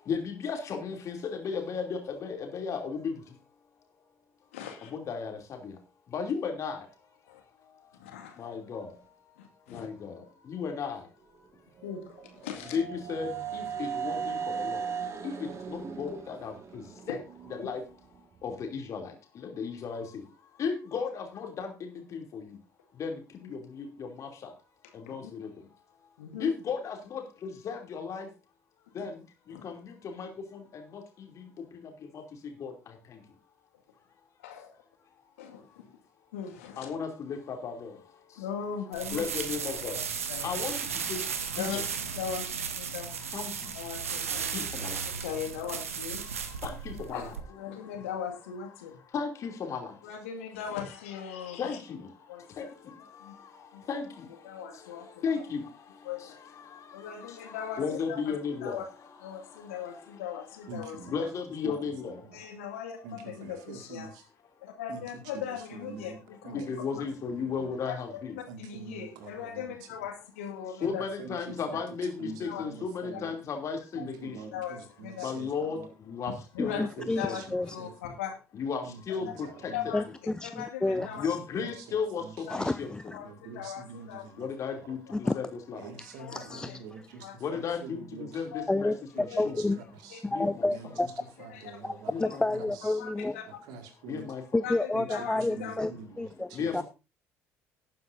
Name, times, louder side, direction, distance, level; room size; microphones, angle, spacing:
voice 1, 0.1-0.6 0.8-1.1 1.4-2.8 5.1-5.3 6.1-6.7 8.4-8.8 9.7-10.1 10.5-11.0 12.7-13.3 13.8-14.2 15.2-15.3 15.7-16.5 17.1-17.2 17.6-17.8 18.4-18.5 18.9-19.0 19.6-20.0 20.6-21.2 21.6-21.7 22.1-22.2 23.0-23.1 24.2-24.3 25.1-25.2 26.4-27.2 27.6-28.2 29.0-29.1 30.2-30.3 32.6-32.7 36.8-37.4 37.6-37.7 39.1-39.9 40.4-40.7 41.1-41.2 41.6-41.7 43.3-43.5 44.5-44.9 47.1-47.2 49.1-49.8 51.6-51.8 53.9-54.0 55.2-55.6 57.8-58.8 61.1-62.1 66.5-68.3 70.8-72.1 72.4-72.9 73.2-73.8 74.2-74.3 75.2-75.8 76.1-76.3 76.6-76.8 77.2-77.3 78.6-79.3 81.2-82.2 82.8-82.9 84.4-85.0 85.3-85.8 87.4-88.0 88.3-88.4 88.8-88.9 89.2-89.5 90.3-90.5 92.1-92.2 94.1-94.4 96.6-96.8, left 6 dB, 45° left, 2.9 m, -33 dB
voice 2, 4.5-4.9 7.3-7.4 8.0-8.5 9.4-9.9 11.8-12.8 17.1-17.2 25.1-25.3 26.2-26.5 29.0-29.1 29.5-29.6 34.4-34.7 35.4-35.9 36.3-36.9 38.4-39.2 40.3-40.6 41.6-41.9 42.1-43.1 43.7-46.2 47.1-49.0 50.0-51.8 52.3-52.5 53.2-53.3 53.7-53.9 54.4-55.3 56.0-56.4 56.9-58.4 58.6-58.8 59.2-61.3 62.3-64.1 64.6-66.8 67.9-71.0 72.4-72.6 72.9-73.2 74.0-74.1 74.5-75.3 76.5-76.9 77.2-77.4 77.7-78.4 79.7-80.0 80.4-81.3 81.6-81.7 82.5-82.6 83.1-84.2 85.2-85.3 86.2-86.8 87.2-87.3 88.5-88.7 90.1-90.2 91.5-91.6 92.2-92.4 93.0-93.4 94.6-95.7, left 8 dB, 70° left, 2.0 m, -39 dB
sound 1, 11.8-17.7, right 6 dB, 40° right, 1.9 m, -37 dB
sound 2, 38.9-47.4, right 6 dB, 80° right, 1.1 m, -35 dB
voice 3, 60.7-61.1 61.6-62.4 63.0-64.2 64.9-65.0 65.3-66.2 66.4-66.7 67.3-67.7 68.5-69.7 70.8-71.6 72.2-73.3 73.9-75.9 76.6-77.5 77.8-77.9 78.8-80.0 80.9-81.1 81.5-82.6 83.3-85.0 85.7-88.4 89.2-89.6 90.0-90.2 90.7-90.9 91.4-92.1 92.5-92.7 93.7-94.3 94.9-96.8, right 5 dB, 60° right, 2.1 m, -45 dB
voice 4, 76.6-77.8 79.9-81.4 82.5-83.2 85.1-85.4 86.0-87.0 88.7-89.9 90.2-91.1 91.7-93.4 94.5-95.9 96.2-96.8, left 2 dB, 10° left, 0.5 m, -30 dB
18.0 x 9.3 x 2.7 m
figure-of-eight pair, 55°, 8 cm